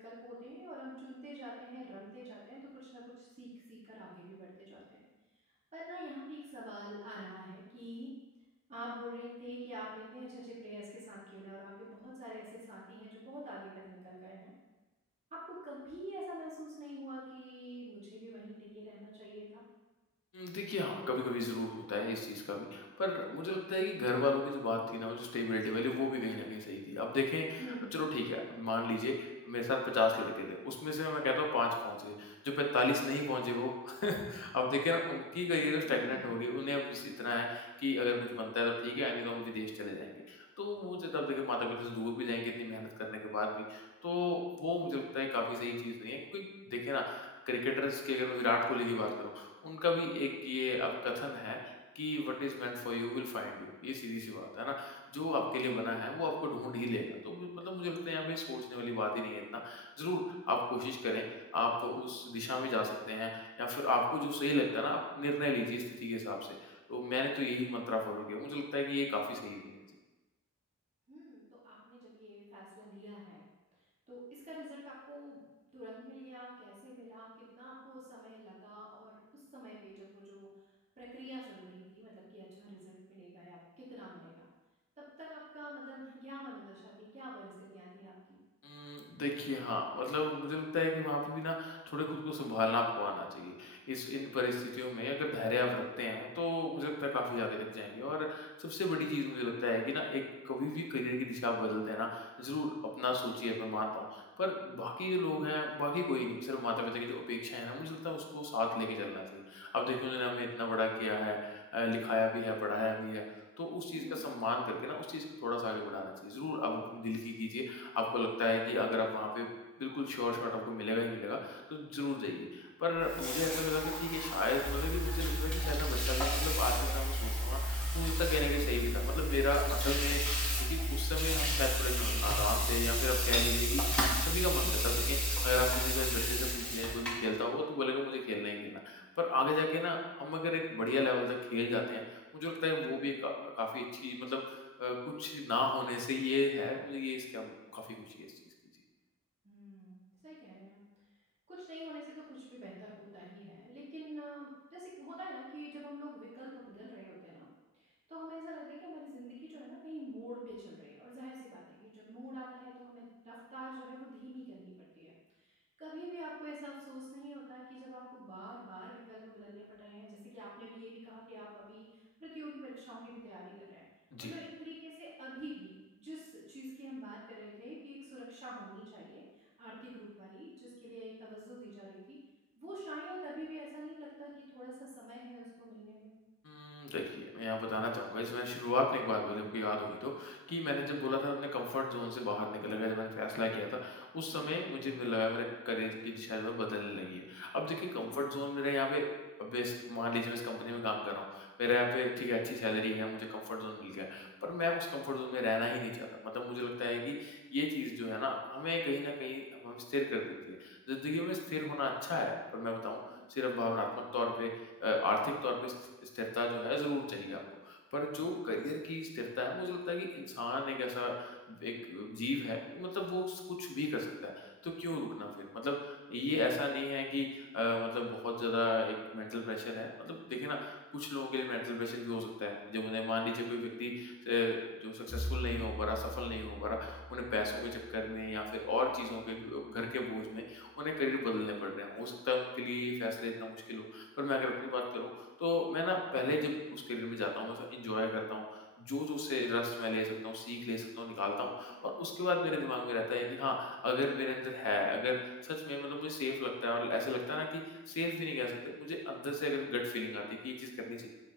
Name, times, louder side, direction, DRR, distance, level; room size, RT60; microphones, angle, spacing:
voice 1, 0.0-5.0 5.7-8.1 8.7-14.5 15.3-19.6 27.6-27.9 35.8-36.3 71.1-73.4 74.1-75.4 75.7-80.5 81.0-84.5 85.0-88.4 113.9-114.3 128.5-128.9 142.8-143.0 149.4-150.8 151.5-157.5 157.7-165.1 165.4-173.8 174.2-182.2 182.6-186.1 194.3-194.6 198.0-198.4 213.0-213.2 218.1-218.4 251.5-252.1, equal, 30° right, -7 dB, 0.9 m, -48 dB
voice 2, 20.3-27.6 27.9-51.6 52.0-69.7 88.6-113.2 113.6-119.5 119.8-148.3 174.1-174.3 186.4-199.1 199.4-213.0 213.3-214.5 214.8-215.7 216.0-261.1, left 2 dB, 75° left, 2 dB, 0.5 m, -35 dB
Water tap faucet / Sink (filling or washing), 123.0-137.3, equal, 5° left, 0.5 m, -36 dB
sound 1, 124.6-136.5, equal, 80° right, 1.3 m, -35 dB
Bowed string instrument, 235.1-239.3, equal, 25° left, 1.0 m, -43 dB
4.5 x 3.3 x 2.4 m, 1.1 s
head